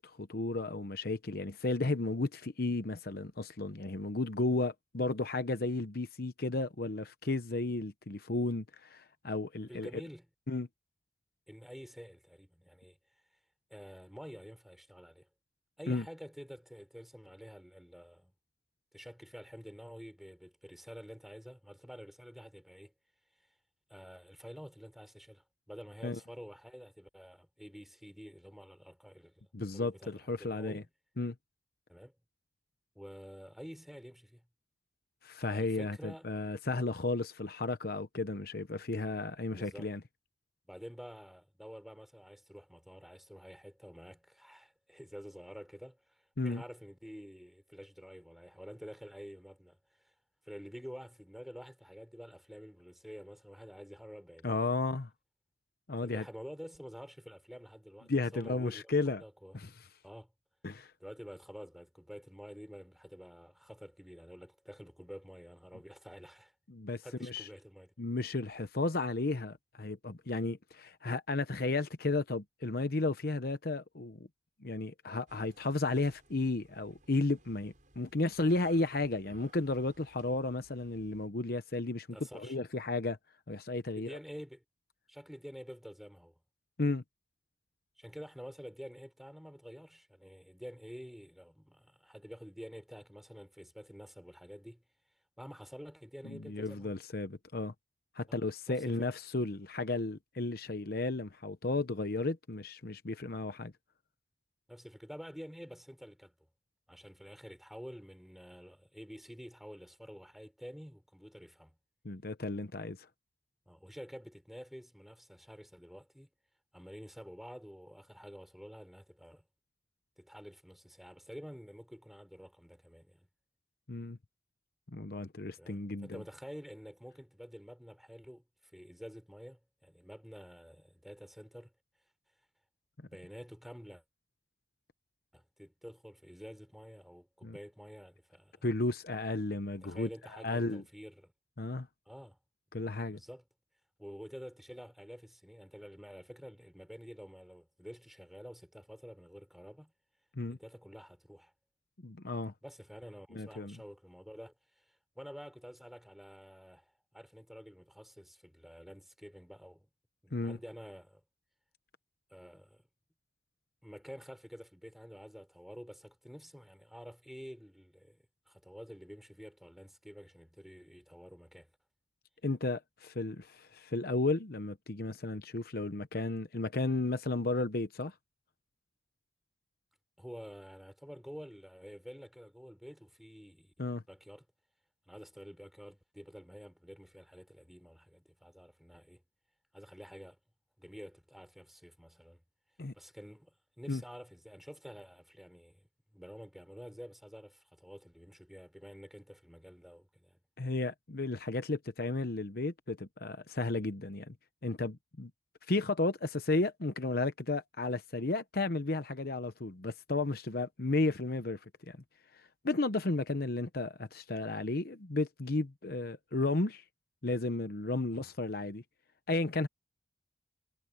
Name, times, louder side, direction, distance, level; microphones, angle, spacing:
voice 1, 0.0-9.9 10.5-10.7 15.9-16.0 26.0-26.2 29.5-30.8 31.2-31.3 35.2-40.0 46.4-46.6 54.4-55.1 55.9-56.2 58.1-59.2 59.5-59.7 60.6-60.9 66.7-67.5 68.0-74.2 74.6-82.1 82.4-83.2 83.5-84.1 86.8-87.0 96.2-97.7 98.2-103.7 112.0-113.0 123.9-124.2 124.9-126.2 137.4-137.6 138.6-140.1 140.4-140.8 141.6-141.9 142.7-143.2 150.4-150.6 152.0-152.5 153.3-153.8 160.3-160.6 172.4-178.1 183.8-184.0 192.8-192.9 193.9-194.0 200.6-204.3 204.6-205.3 205.7-211.6 211.9-212.0 212.6-216.8 217.2-218.8 219.3-219.7, left 2 dB, 60° left, 0.9 m, -33 dB
voice 2, 9.7-10.3 11.5-13.0 13.7-15.3 15.8-18.3 18.9-22.9 23.9-29.4 29.7-30.9 31.9-32.1 32.9-34.4 35.5-36.3 39.5-39.9 40.7-50.1 50.4-54.6 56.0-58.8 59.2-59.6 60.0-60.3 61.0-66.5 67.0-67.9 82.1-82.5 83.9-84.6 85.1-86.4 88.0-94.8 95.4-97.0 98.3-98.4 98.7-99.1 104.7-106.3 106.9-111.8 113.7-116.3 116.7-119.4 120.2-123.3 125.6-128.4 128.7-131.7 133.0-134.0 135.3-138.6 139.8-141.3 142.1-142.4 143.1-143.4 144.0-149.9 150.5-151.5 152.6-159.9 160.2-161.2 162.3-162.8 163.8-171.7 180.2-183.7 184.1-184.4 185.1-189.2 189.7-190.4 190.8-192.4 192.9-200.4 218.1-218.3, equal, ahead, 4.8 m, -49 dB
sound 1, 75.3-81.3, right 2 dB, 45° right, 7.5 m, -58 dB
head